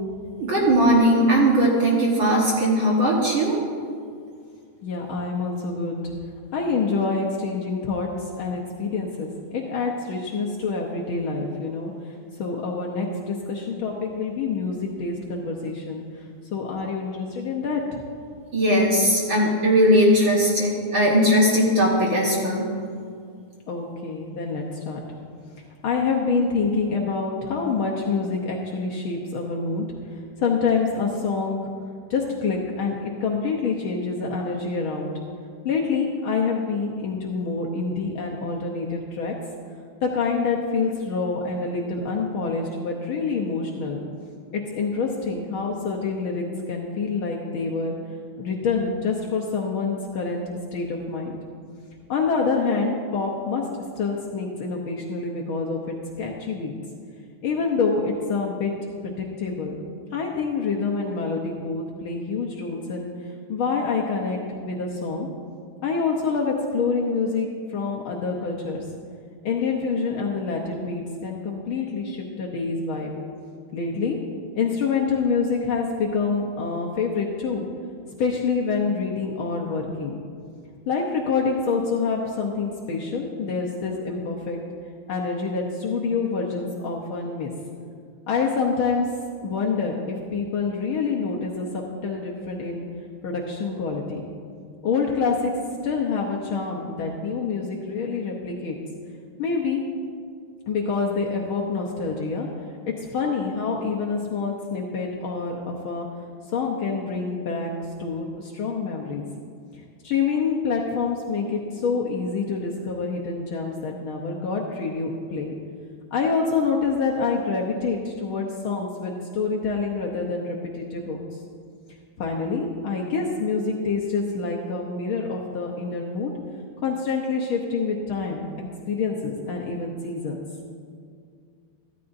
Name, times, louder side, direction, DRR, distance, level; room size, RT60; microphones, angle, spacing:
voice 1, 0.4-3.6 18.5-22.7, equal, 50° right, -3 dB, 1.6 m, -19 dB
voice 2, 4.8-6.1 6.5-8.1 8.4-16.0 16.5-18.0 23.7-25.0 25.8-29.9 30.4-31.6 32.1-35.1 35.6-39.3 40.0-44.0 44.5-48.0 48.4-50.4 50.7-51.4 52.1-53.7 54.0-56.7 57.4-58.7 59.0-59.8 60.1-63.1 63.5-65.3 65.8-68.8 69.4-73.1 73.7-74.2 74.5-77.7 78.2-80.1 80.9-84.6 85.1-87.5 88.3-89.1 89.4-92.8 93.2-94.2 94.8-95.5 95.8-98.8 99.4-99.8 100.7-102.5 102.9-106.1 106.5-107.7 108.0-109.3 110.0-115.5 116.1-121.4 122.2-126.3 126.8-130.4, left 4 dB, 75° left, -1 dB, 1.2 m, -26 dB
15.0 x 13.5 x 2.6 m, 2.2 s
omnidirectional pair, 3.5 m